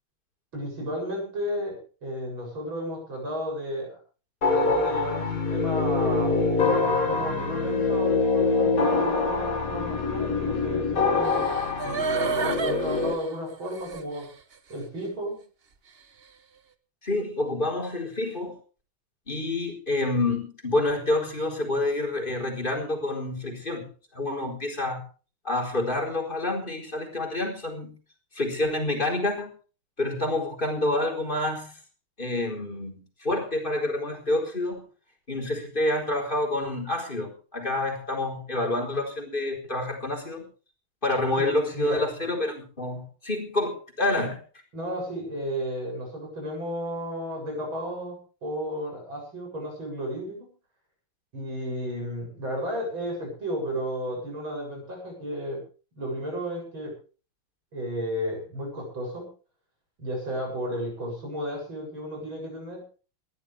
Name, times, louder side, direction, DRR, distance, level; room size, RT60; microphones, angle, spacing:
voice 1, 0.5-4.0 4.5-14.3 14.7-15.4 41.4-42.0 44.7-50.5 51.3-55.6 56.0-57.0 57.7-59.3 60.0-62.8, equal, 65° right, 1 dB, 8.8 m, -33 dB
sound 1, 4.4-13.1, left 4 dB, 40° left, 2.3 m, -25 dB
sound 2, 11.2-14.3 14.7-14.8, right 5 dB, 40° right, 1.0 m, -31 dB
voice 2, 17.0-18.6 19.3-23.9 24.1-25.0 25.4-27.9 28.3-29.5 30.0-31.7 32.2-34.8 35.3-40.4 41.0-44.4, left 2 dB, 20° left, 1 dB, 4.4 m, -28 dB
21.5 x 14.0 x 3.5 m, 0.37 s
omnidirectional pair, 2.3 m